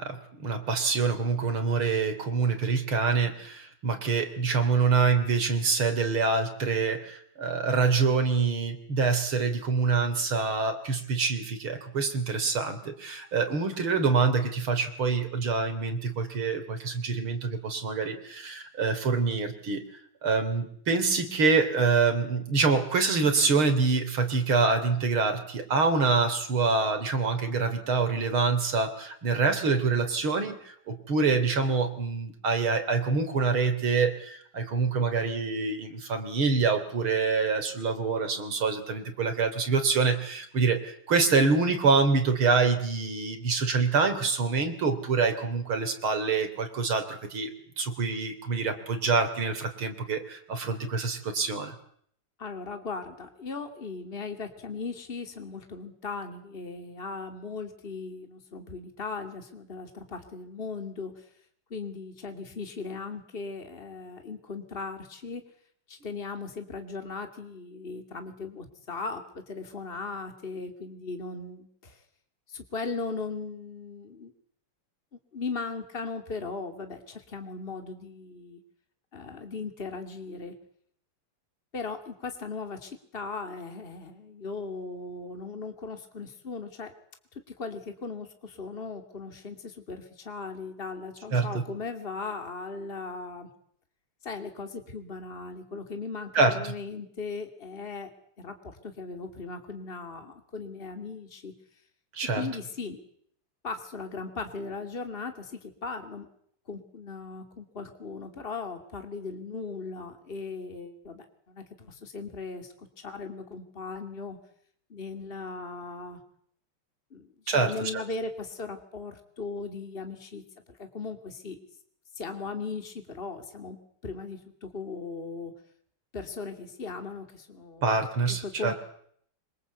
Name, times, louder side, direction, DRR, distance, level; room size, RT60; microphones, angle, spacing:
voice 1, 0.0-19.8 20.2-47.5 47.8-51.8 91.3-91.6 96.3-96.7 102.1-102.5 117.5-118.0 127.8-128.7, right 4 dB, 70° right, 7 dB, 4.0 m, -26 dB
voice 2, 52.4-61.3 61.7-65.4 65.9-72.0 72.5-74.3 75.1-78.6 79.1-80.5 81.7-86.9 87.5-93.5 94.2-98.1 98.4-101.5 102.4-103.0 103.6-106.3 106.7-114.4 114.9-116.2 117.1-120.4 120.7-121.6 122.2-123.8 124.0-125.5 126.1-128.7, left 4 dB, 25° left, 6 dB, 2.9 m, -38 dB
26.5 x 24.5 x 8.3 m, 0.66 s
omnidirectional pair, 2.4 m